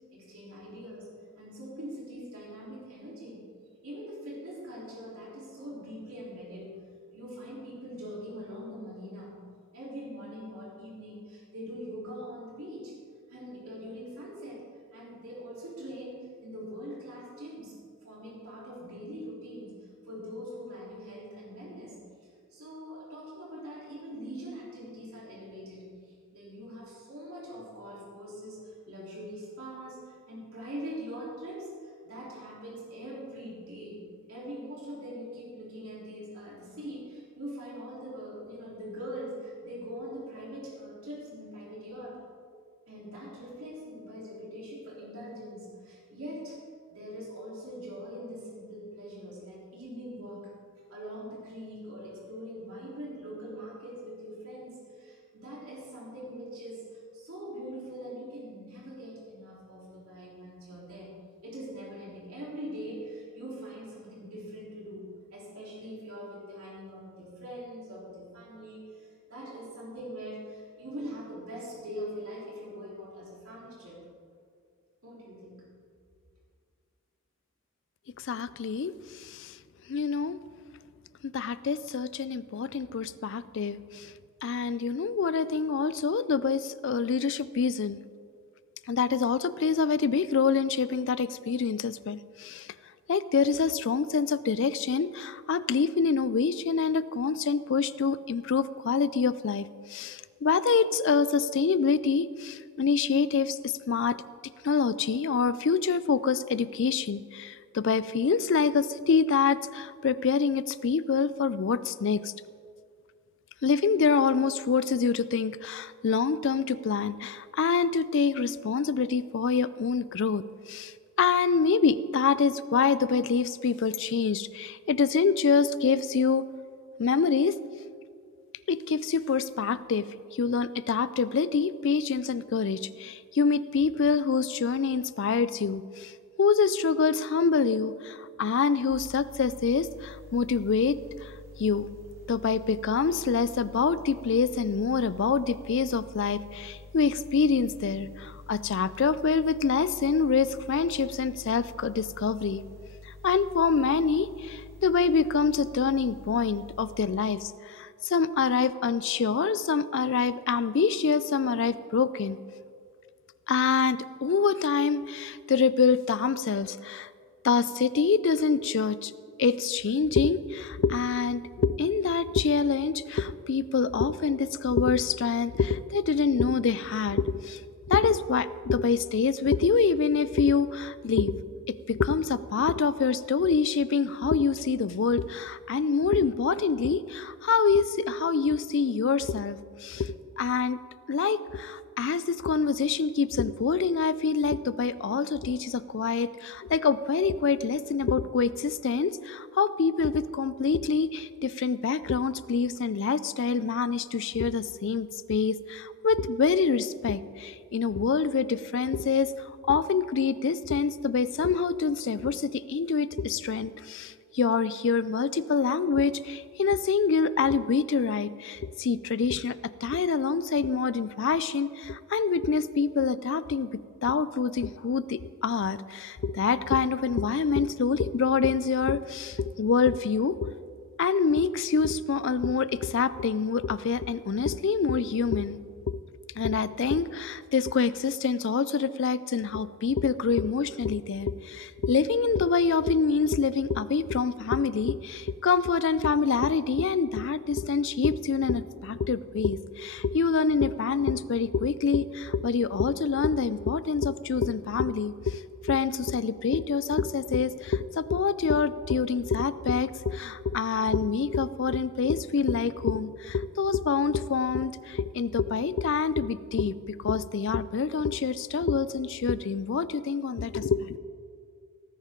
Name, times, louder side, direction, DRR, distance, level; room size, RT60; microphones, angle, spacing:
voice 1, 0.1-1.1 1.4-3.4 3.8-6.7 7.1-9.4 9.7-12.9 13.3-14.6 14.9-16.1 16.4-17.7 18.0-22.0 22.5-26.1 26.3-30.0 30.3-42.2 42.9-46.6 46.9-50.6 50.9-61.1 61.4-74.0 75.0-75.6, equal, 75° right, -6 dB, 3.7 m, -42 dB
voice 2, 78.2-79.5 79.9-80.4 81.2-84.1 84.4-88.0 88.9-92.7 93.1-99.6 99.9-104.2 104.6-112.3 113.6-126.5 127.0-127.6 128.7-130.1 130.4-136.1 136.4-141.3 141.6-141.9 142.3-152.6 153.2-162.4 163.5-167.1 167.4-169.1 169.4-177.6 177.9-181.3 181.7-190.8 191.1-209.3 209.6-219.5 219.8-223.7 224.0-230.5 231.0-235.6 235.9-236.0 236.4-271.0, left 5 dB, 55° left, 17 dB, 0.4 m, -26 dB
sound 1, 138.9-157.1, left 2 dB, 15° right, 1.7 m, -48 dB
18.5 x 9.6 x 3.8 m, 2.1 s
head